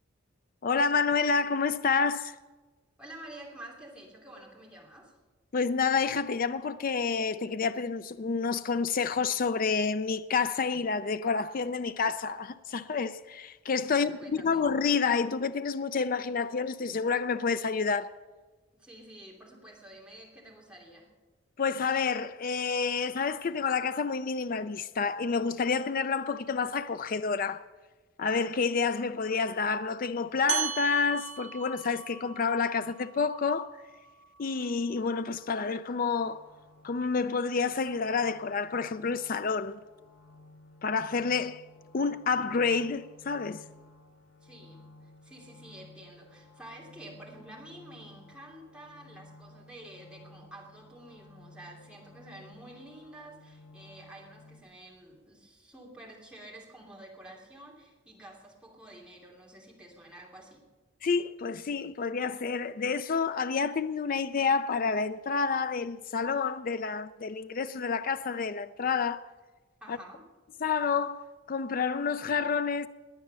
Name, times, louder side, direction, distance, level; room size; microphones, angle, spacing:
voice 1, 0.6-2.4 5.5-18.1 21.6-27.7 28.2-33.8 34.4-36.4 36.8-39.8 40.8-41.6 41.9-43.6 61.0-69.3 69.9-70.0 70.6-72.9, left 5 dB, 40° left, 0.4 m, -29 dB
voice 2, 3.0-5.2 13.9-14.6 18.7-21.1 44.4-60.7 69.8-70.2, right 1 dB, 5° right, 3.0 m, -49 dB
sound 1, 30.5-35.3, right 10 dB, 85° right, 0.9 m, -39 dB
sound 2, 36.2-54.6, left 2 dB, 60° left, 1.7 m, -55 dB
19.5 x 10.0 x 6.8 m
head